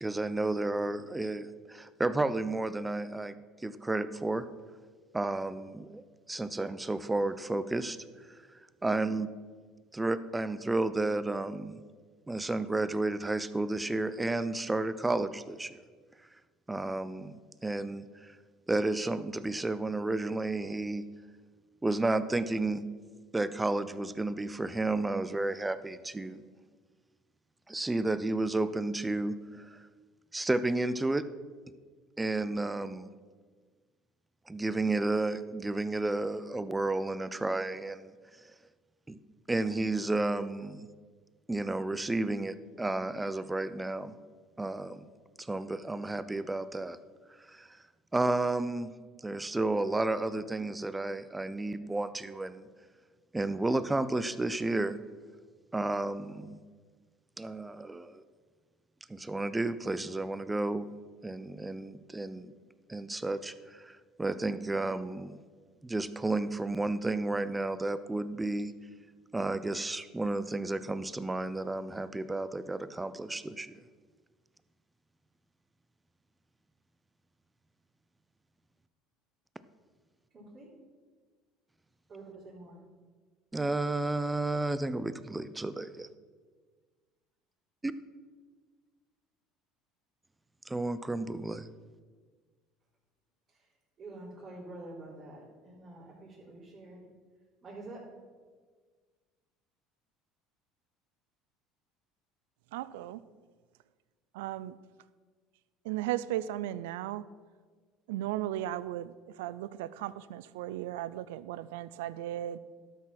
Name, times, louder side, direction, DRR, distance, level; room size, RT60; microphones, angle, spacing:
voice 1, 0.0-3.4 3.6-4.5 5.1-6.0 6.3-8.0 8.8-9.3 9.9-11.8 12.3-15.8 16.7-18.4 18.7-21.0 21.8-22.8 23.3-26.4 27.7-29.8 30.3-31.2 32.2-33.1 34.5-38.1 39.1-39.2 39.5-40.9 41.5-44.1 44.6-45.0 45.4-47.0 47.5-47.7 48.1-48.9 49.2-52.7 53.3-55.0 55.7-56.6 57.4-58.2 59.1-60.9 61.2-62.5 62.9-65.4 65.8-68.7 69.3-73.7 83.5-86.1 87.8-87.9 90.7-91.7, right 2 dB, 10° right, 14 dB, 0.6 m, -32 dB
voice 2, 80.3-80.7 82.1-82.8 93.5-93.7 94.0-97.0 97.6-98.0, right 2 dB, 40° right, -9 dB, 3.7 m, -47 dB
voice 3, 102.7-103.2 104.3-104.8 105.8-107.3 108.1-112.6, right 13 dB, 85° right, 17 dB, 0.4 m, -36 dB
12.0 x 6.2 x 5.8 m, 1.5 s
supercardioid pair, 95°, 0 cm